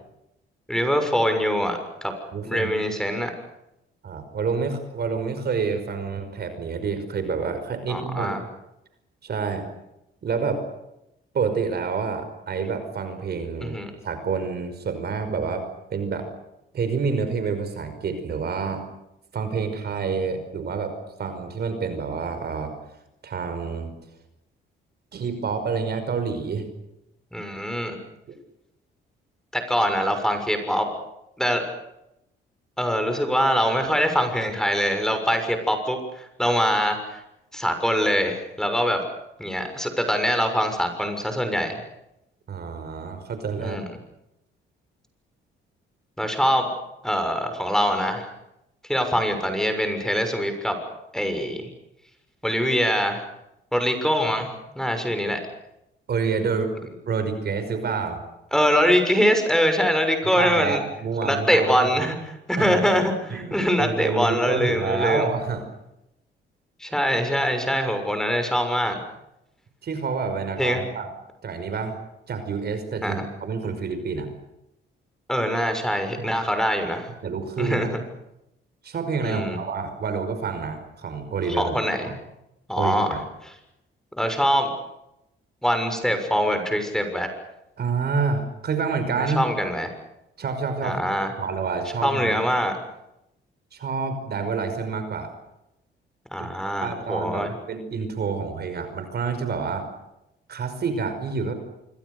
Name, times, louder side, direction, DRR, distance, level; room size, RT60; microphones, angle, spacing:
voice 1, 0.7-2.1 2.4-3.3 7.9-8.4 13.6-13.9 27.3-28.0 29.5-30.9 31.4-31.7 32.8-37.2 37.5-39.0 39.4-41.8 43.6-43.8 46.2-46.7 47.0-48.3 48.9-50.8 51.1-51.7 52.4-53.2 53.7-54.5 54.7-55.4 58.5-60.8 61.2-65.3 66.8-69.0 70.6-70.8 73.0-73.2 75.3-77.1 77.6-78.0 79.2-79.6 81.4-82.1 82.7-83.1 83.4-83.5 84.2-84.7 85.6-87.3 89.3-89.9 90.8-91.3 92.0-92.7 96.3-97.5, equal, 5° left, 7 dB, 6.6 m, -23 dB
voice 2, 2.3-2.7 4.0-8.4 9.2-9.7 10.2-10.6 11.3-16.3 16.7-18.8 19.3-22.7 23.2-23.9 25.1-26.7 42.5-43.8 56.1-56.8 57.1-58.2 60.4-62.1 62.6-62.8 63.3-65.6 69.8-71.1 71.4-72.0 72.3-74.3 76.2-76.3 77.2-77.9 78.8-82.1 82.7-83.2 87.8-89.4 90.4-91.1 91.4-92.4 93.7-95.3 96.4-99.9 100.5-101.5, right 5 dB, 55° right, 9 dB, 5.4 m, -28 dB
26.5 x 24.5 x 6.8 m, 0.87 s
cardioid pair, 90°, 20 cm